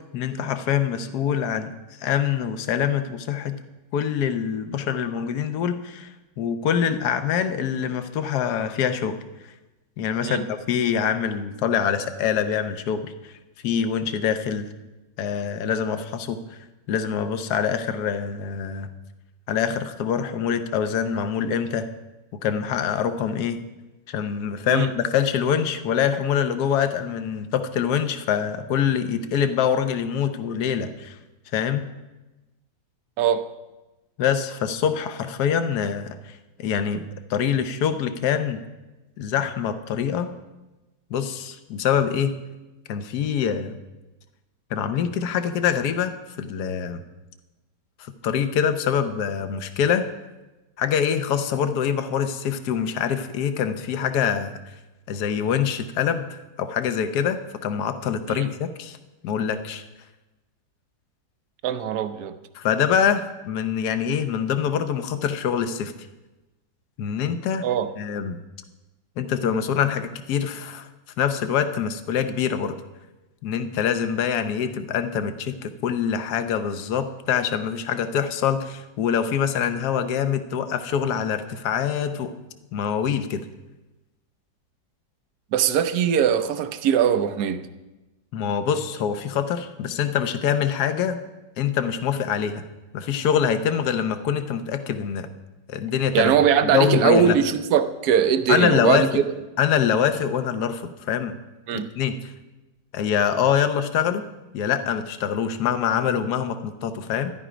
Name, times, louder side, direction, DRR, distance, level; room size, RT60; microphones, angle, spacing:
voice 1, 0.1-1.7 2.0-3.6 3.9-6.1 6.4-9.2 10.0-13.1 13.6-14.7 15.2-16.4 16.9-18.9 19.5-21.9 22.4-23.6 24.1-31.2 31.5-31.9 34.2-37.0 37.3-38.6 39.2-40.3 41.1-42.3 42.9-43.8 44.7-47.0 48.0-50.1 50.8-54.5 55.1-59.0 59.2-59.8 62.5-65.9 67.0-67.7 68.0-68.4 69.2-70.9 71.2-72.7 73.4-82.3 82.7-83.4 88.3-91.2 91.6-92.6 92.9-95.3 95.7-96.4 96.6-97.4 98.5-99.1 99.6-101.3 101.7-102.3 102.9-104.2 104.5-107.3, left 8 dB, 65° left, 9 dB, 1.3 m, -24 dB
voice 2, 33.2-33.5 58.3-58.5 61.6-62.4 67.6-67.9 85.5-87.6 96.1-99.2 101.7-101.9, right 8 dB, 65° right, 11 dB, 1.1 m, -21 dB
12.5 x 11.0 x 5.0 m, 1.1 s
omnidirectional pair, 1.9 m